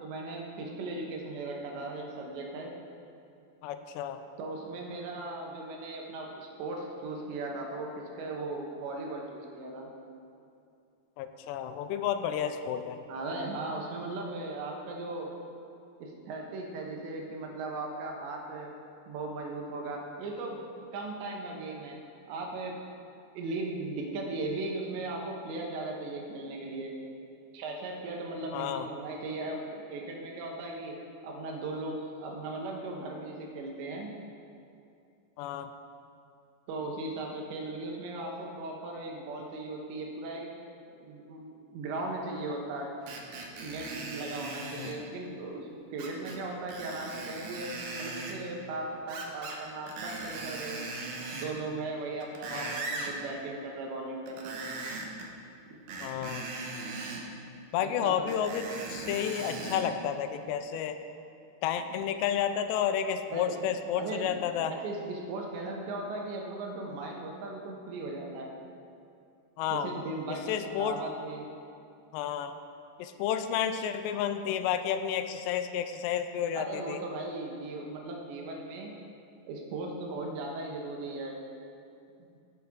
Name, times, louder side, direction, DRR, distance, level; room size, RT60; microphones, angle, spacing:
voice 1, 0.0-2.7 4.4-7.9 8.2-9.9 13.1-15.3 16.0-18.7 19.1-20.6 20.9-22.0 22.3-22.8 23.4-26.9 27.5-31.0 31.2-34.1 36.7-40.5 41.0-42.9 43.5-47.7 48.0-50.8 51.3-54.6 55.7-55.8 57.8-58.3 63.3-63.7 64.0-64.4 64.7-68.5 69.7-71.5 76.5-78.9 79.5-81.4, right 2 dB, 85° right, 0 dB, 3.5 m, -37 dB
voice 2, 3.6-4.2 11.2-13.0 28.5-28.9 35.4-35.7 44.6-44.9 52.5-52.7 56.0-56.5 57.7-61.0 61.6-64.7 69.6-69.9 70.3-71.0 72.1-72.6 73.0-77.0, left 9 dB, 85° left, 9 dB, 2.6 m, -31 dB
Screech, 43.1-45.0 46.0-46.4 46.7-48.4 49.1-49.6 49.9-51.6 52.1-53.2 54.3-55.3 55.9-57.2 58.3-59.9 60.5-60.6, right 3 dB, 70° right, 2.5 m, -39 dB
16.5 x 7.7 x 3.7 m, 2.6 s
omnidirectional pair, 5.0 m